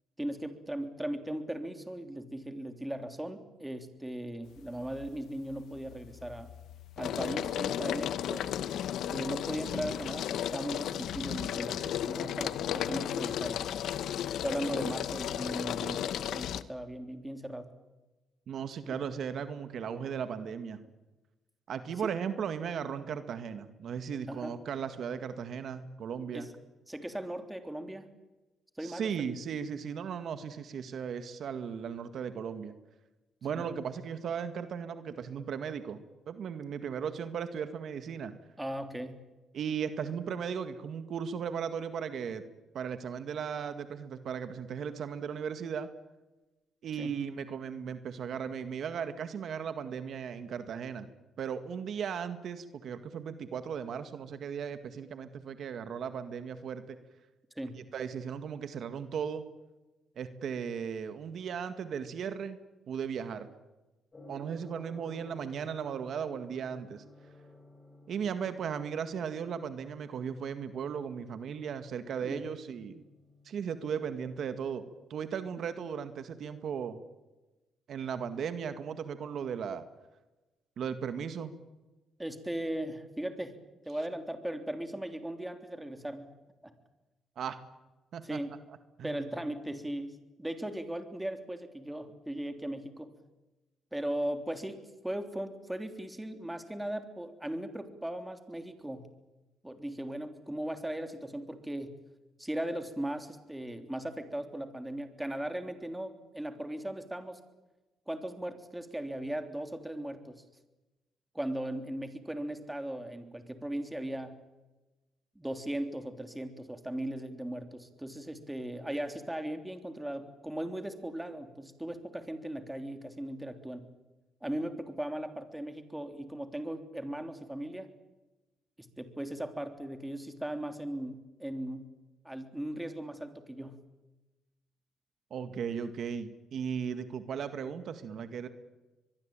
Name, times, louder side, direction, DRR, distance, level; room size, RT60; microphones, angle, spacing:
voice 1, 0.2-6.5 7.0-8.4 9.1-13.7 14.4-17.7 18.6-19.0 22.0-22.1 24.3-24.6 26.3-26.5 26.9-28.1 28.8-29.4 33.5-33.6 38.6-39.2 47.0-47.1 57.5-57.8 72.2-72.5 82.2-83.6 83.8-86.3 86.6-86.7 88.2-88.5 89.0-93.1 93.9-99.1 99.6-101.9 102.4-107.4 108.1-110.4 111.3-114.4 115.3-123.9 124.4-127.9 128.8-131.9 132.2-133.8, right 1 dB, 10° right, 7 dB, 3.4 m, -38 dB
sound 1, 4.6-5.1 5.5-16.6, left 10 dB, 75° left, 1.1 m, -34 dB
voice 2, 18.5-20.8 21.7-26.5 28.8-32.7 33.4-36.0 36.3-38.3 39.5-42.4 42.7-45.9 46.8-51.1 51.4-57.0 57.7-59.4 60.2-62.6 62.9-63.5 64.3-67.0 68.1-73.0 73.5-74.8 75.1-77.0 77.9-79.8 80.8-81.5 87.4-87.6 88.1-88.4 88.7-89.2 135.3-138.5, right 7 dB, 65° right, 10 dB, 1.9 m, -36 dB
Gong, 64.1-76.1, left 1 dB, 25° left, 7.0 m, -56 dB
24.0 x 22.0 x 9.0 m, 1.1 s
cardioid pair, 90°, 0 cm